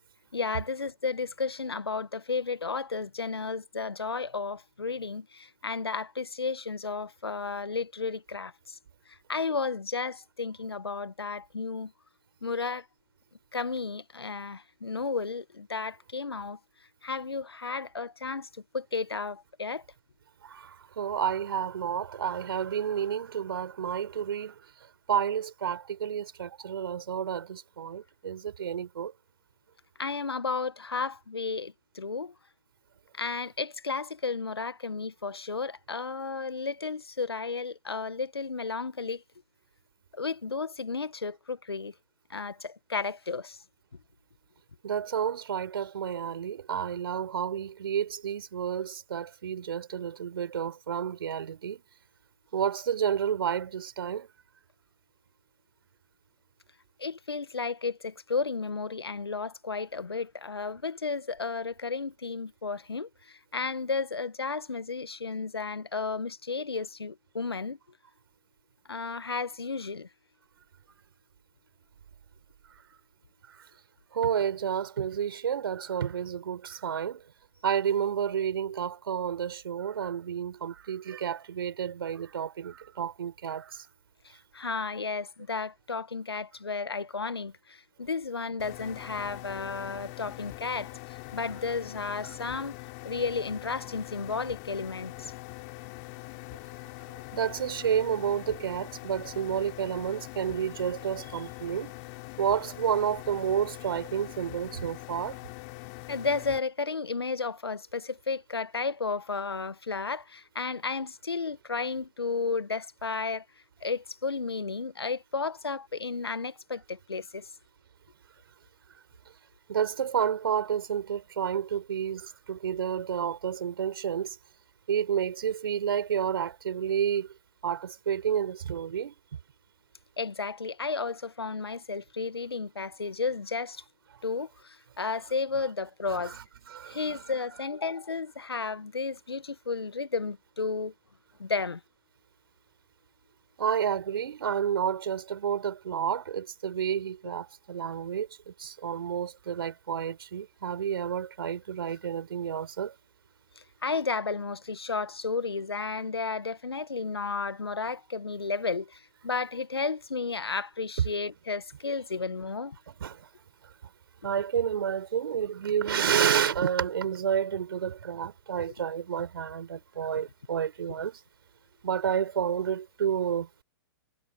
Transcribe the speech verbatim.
Yeah, this is the discussion about the favorite authors, genres, the joy of reading, and the appreciations of uh, literary crafts. I was just thinking about that new Murakami uh, novel that came out. Have you had a chance to pick it up yet? Oh, I have not. I have been meaning to, but my to read pile is practically a structural assault at this point. Is it any good? I am about halfway through, and it's classical Murakami for sure. A little surreal, a little melancholic, with those signature crookery uh, ch- characters. That sounds right up my alley. I love how he creates these worlds that feel just a little bit off from reality. What's the general vibe this time? It feels like it's exploring memory and loss quite a bit, uh, which is a recurring theme for him. And there's a jazz musicians and a mysterious u- woman, uh, as usual. Oh, a jazz musician, that's always a good sign. I remember reading Kafka on the Shore and being completely captivated by the talking, talking cats. Ha, yes, the talking cats were iconic. This one doesn't have uh, talking cats, but there are some really interesting symbolic elements. That's a shame about the cats, but symbolic elements can be just as compelling. What's one of the more striking symbols so far? Uh, There's a recurring image of a specific uh, type of uh, flower, and I am still trying to decipher its full meaning. It pops up in unexpected places. That's the fun part, isn't it? Trying to piece together the author's intentions. It makes you feel like you're actively participating in the story. Exactly. I also found myself rereading passages just to uh, savor the prose. His uh, sentences have this beautiful rhythm to them. I agree. I'm not just about the plot, it's the way he crafts the language. It's almost like poetry. Have you ever tried to write anything yourself? I dabble mostly short stories, and they are definitely not Murakami level, but it helps me appreciate his skills even more. I can imagine it gives you an insight into the craft. I tried my hand at poe- poetry once, but I found it too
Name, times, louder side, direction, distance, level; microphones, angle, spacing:
voice 1, 0.3-8.8 9.3-11.9 12.4-12.8 13.5-16.6 17.0-18.5 18.7-19.8 30.0-32.3 33.2-39.2 40.1-41.9 42.3-43.6 57.0-67.8 68.9-70.1 84.5-92.7 93.0-95.3 106.1-113.4 113.8-117.5 130.2-133.8 134.2-136.4 136.9-140.9 141.4-141.8 153.6-162.8, left 4 dB, 85° left, 1.4 m, -33 dB
voice 2, 20.4-24.6 25.1-29.1 44.8-51.8 52.5-54.3 74.1-77.2 77.6-83.8 97.3-101.9 102.4-105.4 119.7-124.4 124.9-127.3 127.6-129.1 136.7-137.2 143.6-152.9 161.0-161.1 163.0-163.3 164.2-171.2 171.8-173.5, right 8 dB, 70° right, 3.9 m, -30 dB
sound 1, 88.6-106.6, left 33 dB, 40° left, 2.6 m, -43 dB
figure-of-eight pair, 110°, 13 cm